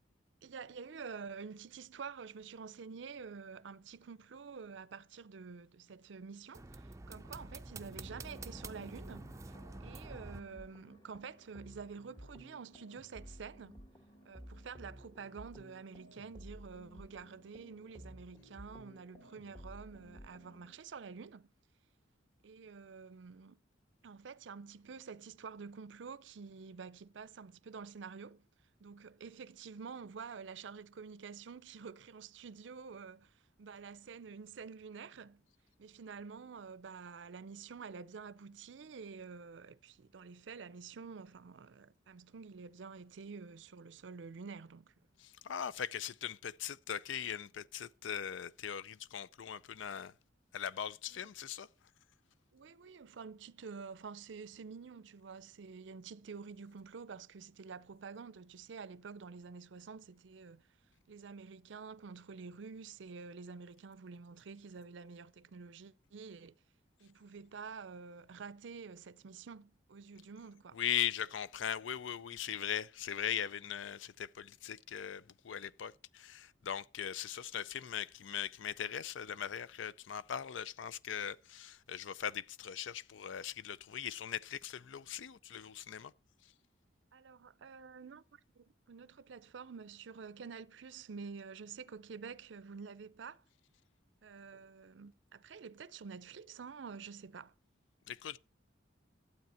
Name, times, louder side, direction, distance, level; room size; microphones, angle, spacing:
voice 1, 0.4-9.6 9.8-13.8 14.3-21.5 22.4-23.6 24.0-28.4 28.8-35.4 35.8-44.9 51.1-51.3 52.5-60.7 61.1-66.5 67.0-70.8 87.1-93.4 94.2-97.5, right 5 dB, 70° right, 0.5 m, -49 dB
sound 1, 6.5-10.4, right 2 dB, 15° right, 0.5 m, -48 dB
sound 2, 8.0-20.8, equal, 20° left, 1.4 m, -54 dB
voice 2, 45.4-50.1 50.5-51.7 70.8-86.1 98.1-98.4, left 9 dB, 80° left, 0.4 m, -40 dB
12.0 x 8.2 x 4.2 m
head